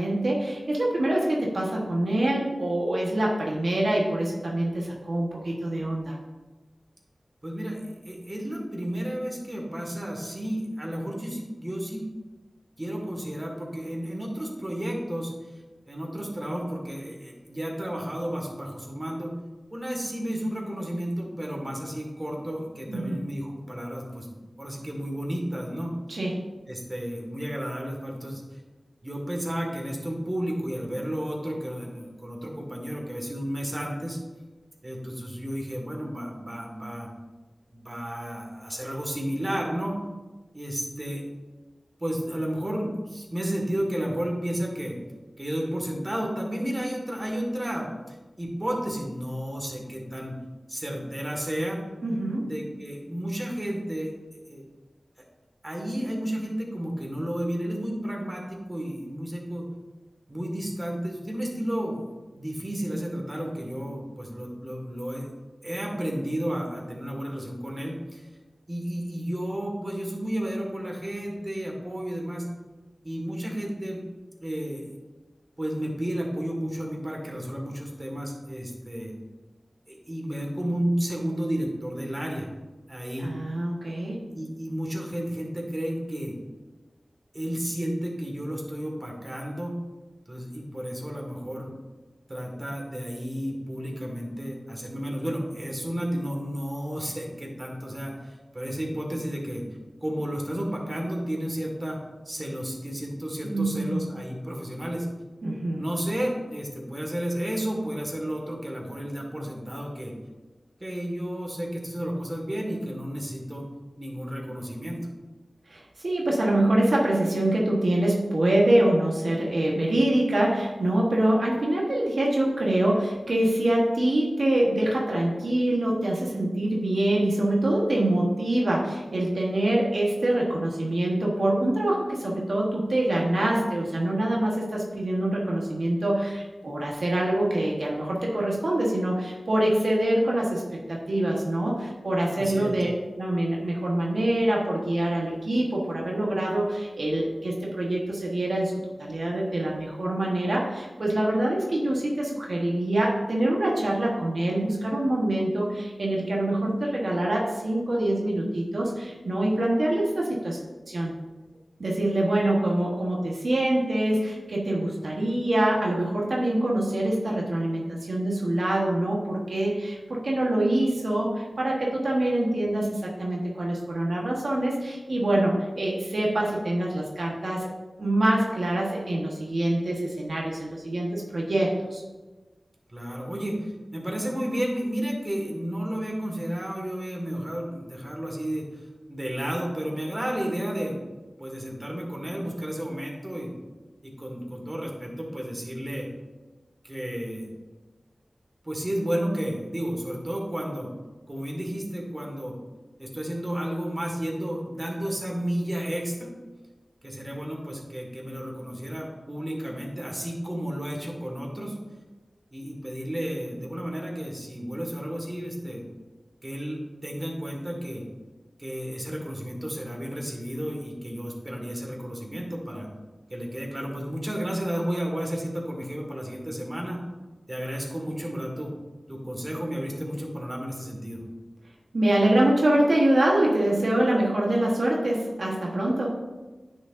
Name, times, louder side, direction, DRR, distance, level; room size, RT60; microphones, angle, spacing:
voice 1, 0.0-6.2 22.9-23.2 26.1-26.4 52.0-52.5 83.2-84.2 103.4-104.0 105.4-105.8 115.7-148.7 149.0-160.6 160.9-161.1 161.8-177.7 178.0-182.0 231.9-236.2, right 1 dB, 75° right, -3 dB, 1.2 m, -25 dB
voice 2, 7.4-12.0 12.8-15.3 15.9-19.4 19.7-24.3 24.6-26.0 26.7-28.4 29.0-34.2 34.8-37.1 37.7-40.0 40.5-41.2 42.0-45.0 45.4-50.4 50.7-51.8 52.4-54.1 54.5-54.6 55.2-55.3 55.6-59.7 60.3-65.3 65.6-68.3 68.7-72.5 73.0-74.0 74.4-74.9 75.6-79.1 79.9-82.5 82.9-83.3 84.3-86.3 87.3-89.7 90.3-91.7 92.3-99.6 100.0-105.1 105.8-110.1 110.8-113.7 114.0-115.0 142.3-142.8 182.9-188.7 189.1-191.1 191.4-193.5 194.0-196.1 196.8-197.5 198.6-200.9 201.3-202.6 203.0-206.3 207.0-211.8 212.5-215.8 216.4-218.0 218.6-222.9 223.3-227.0 227.5-228.8 229.1-231.2, equal, 30° right, -1 dB, 1.7 m, -32 dB
10.0 x 6.2 x 2.6 m, 1.2 s
wide cardioid pair, 60°, 0 cm